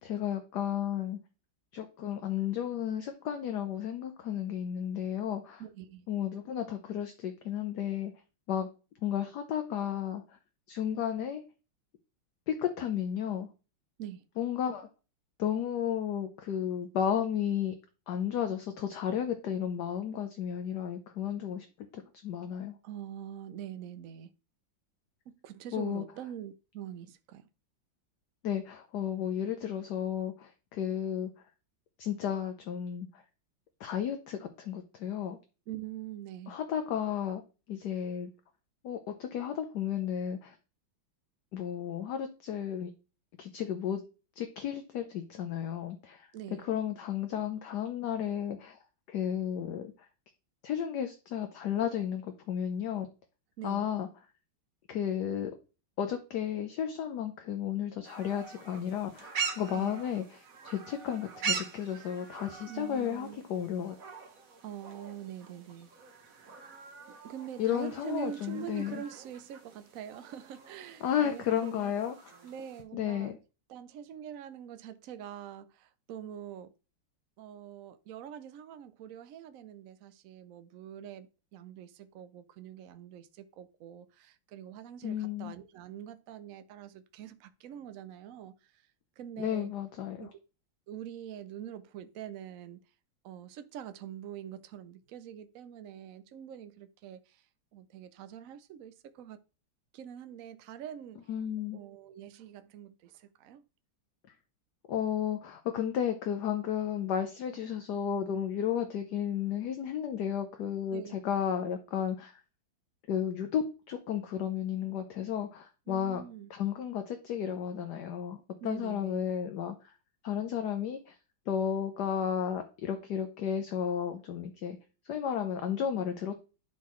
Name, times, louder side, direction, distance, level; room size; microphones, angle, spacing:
voice 1, 0.0-1.2 1.7-5.6 6.1-8.1 8.5-8.7 9.0-10.2 10.7-11.4 12.5-13.5 14.4-14.9 15.4-17.7 18.1-21.6 21.9-22.7 25.7-26.0 28.4-31.3 32.0-33.1 33.8-35.4 36.5-37.4 37.7-38.3 38.8-40.5 41.5-42.9 43.4-44.0 44.4-46.3 46.6-48.8 49.1-49.9 50.6-53.1 53.6-54.1 54.9-55.5 56.0-64.1 67.6-69.0 71.0-72.4 72.9-73.4 85.0-85.5 89.4-90.3 101.3-101.8 104.9-112.3 113.1-116.2 116.5-119.9 120.2-121.1 121.5-124.8 125.0-126.3, left 9 dB, 65° left, 1.2 m, -33 dB
voice 2, 5.6-6.1 14.0-14.2 22.8-24.3 25.3-27.5 35.7-36.6 46.3-46.7 53.6-53.9 59.7-60.0 62.6-63.4 64.6-65.9 67.2-71.9 72.4-73.3 73.7-76.7 77.4-88.5 89.2-89.7 90.2-90.3 90.9-92.8 93.2-97.4 97.7-99.4 99.9-101.2 101.7-103.6 110.9-111.2 115.9-116.5 118.6-119.2, right 10 dB, 90° right, 0.7 m, -44 dB
sound 1, 58.0-72.8, right 6 dB, 50° right, 1.5 m, -42 dB
11.5 x 3.9 x 3.1 m
omnidirectional pair, 2.1 m